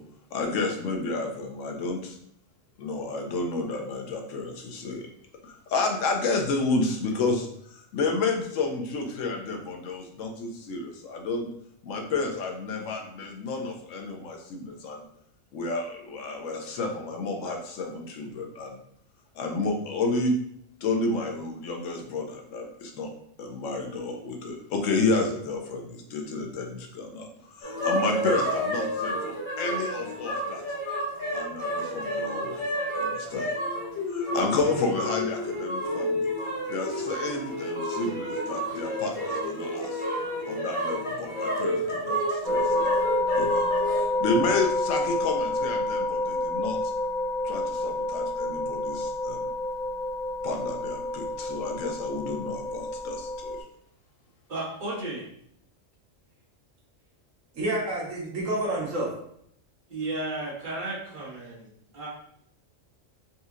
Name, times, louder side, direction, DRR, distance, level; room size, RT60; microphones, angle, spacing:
voice 1, 0.3-2.2 2.8-5.1 5.4-11.5 11.8-15.0 15.5-18.8 19.3-20.3 20.8-23.1 23.4-30.6 31.3-32.6 33.0-33.5 34.1-36.3 36.7-40.0 40.4-42.9 43.3-43.6 44.2-46.9 47.4-49.5 50.4-53.6, left 3 dB, 80° left, 3 dB, 1.0 m, -31 dB
sound 1, 27.6-44.1, equal, 55° left, 1.4 m, -30 dB
sound 2, 42.4-53.6, left 2 dB, 15° right, 0.8 m, -29 dB
voice 2, 54.5-55.3 59.9-61.7 61.9-62.1, right 2 dB, 40° right, -10 dB, 1.8 m, -33 dB
voice 3, 57.5-59.1, right 1 dB, 80° right, -4 dB, 1.5 m, -28 dB
4.2 x 2.7 x 2.4 m, 0.69 s
omnidirectional pair, 1.3 m